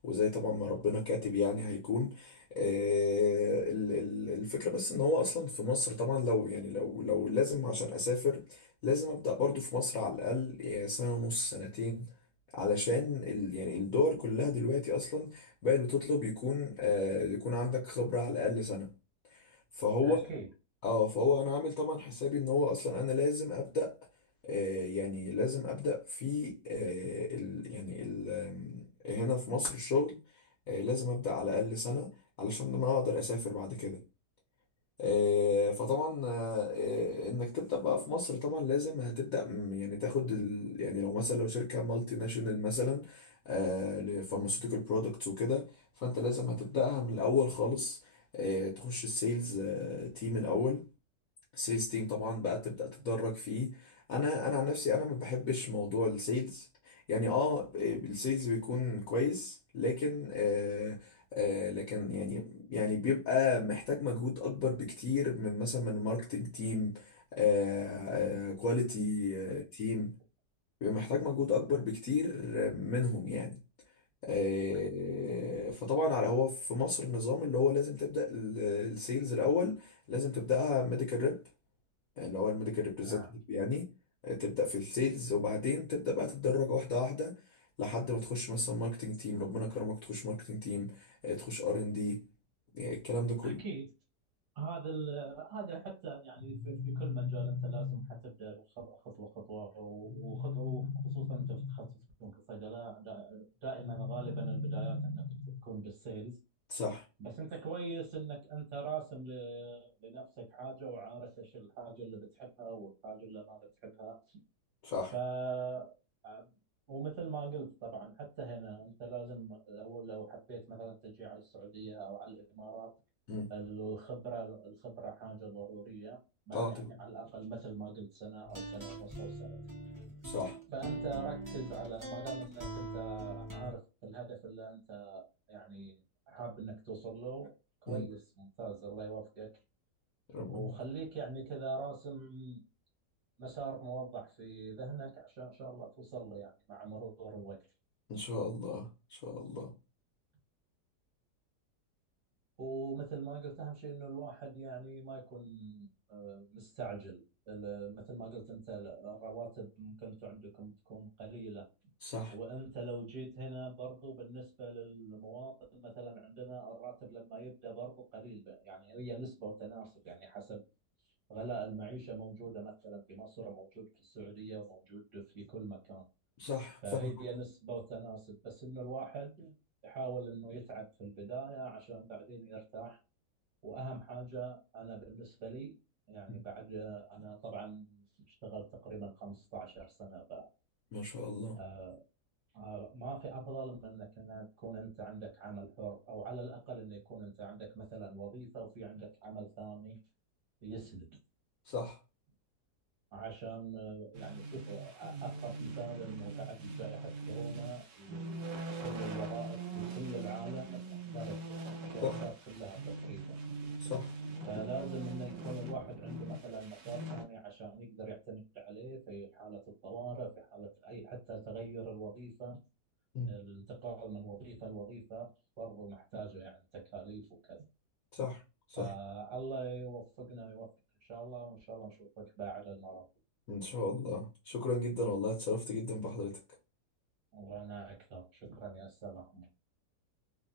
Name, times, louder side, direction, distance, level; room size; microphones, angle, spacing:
voice 1, 0.0-12.1 12.5-18.9 19.3-20.2 20.8-24.0 24.4-30.2 30.7-32.1 32.4-34.0 35.0-50.8 51.5-70.1 70.8-73.5 74.2-81.4 82.2-83.2 83.5-83.9 84.2-87.3 87.8-92.2 92.7-93.6 106.7-107.0 114.8-115.1 123.3-123.5 126.5-126.9 130.2-130.6 137.9-138.0 140.3-140.7 148.1-149.7 162.0-162.3 176.4-177.1 186.3-186.4 190.9-191.6 201.7-202.0 212.0-212.2 213.8-214.1 223.1-223.3 228.1-228.4 228.7-228.9 233.5-236.4, left 4 dB, 65° left, 1.0 m, -32 dB
voice 2, 19.9-20.5 69.4-69.6 83.0-83.3 93.4-93.9 94.5-101.9 102.2-105.2 105.6-106.4 107.2-114.4 115.1-115.9 116.2-116.4 116.9-122.9 123.5-126.2 126.5-129.6 130.7-136.0 136.3-137.5 137.9-139.5 140.4-142.6 143.4-147.6 152.6-157.2 157.5-161.7 162.3-170.6 171.3-176.0 176.8-179.5 179.8-183.0 183.6-185.7 186.1-190.5 191.5-192.0 192.5-200.0 200.6-201.1 203.1-208.4 208.8-211.6 211.8-213.3 214.4-222.6 223.3-225.3 225.6-227.6 228.8-230.7 231.0-233.0 237.3-239.5, right 4 dB, 75° right, 1.6 m, -43 dB
sound 1, 96.4-98.3 100.0-102.0 103.8-105.7, left 4 dB, 85° left, 0.5 m, -38 dB
sound 2, 128.4-133.7, right 2 dB, 30° right, 0.4 m, -43 dB
sound 3, 204.1-217.2, right 3 dB, 90° right, 1.3 m, -42 dB
3.3 x 2.0 x 2.5 m
omnidirectional pair, 1.8 m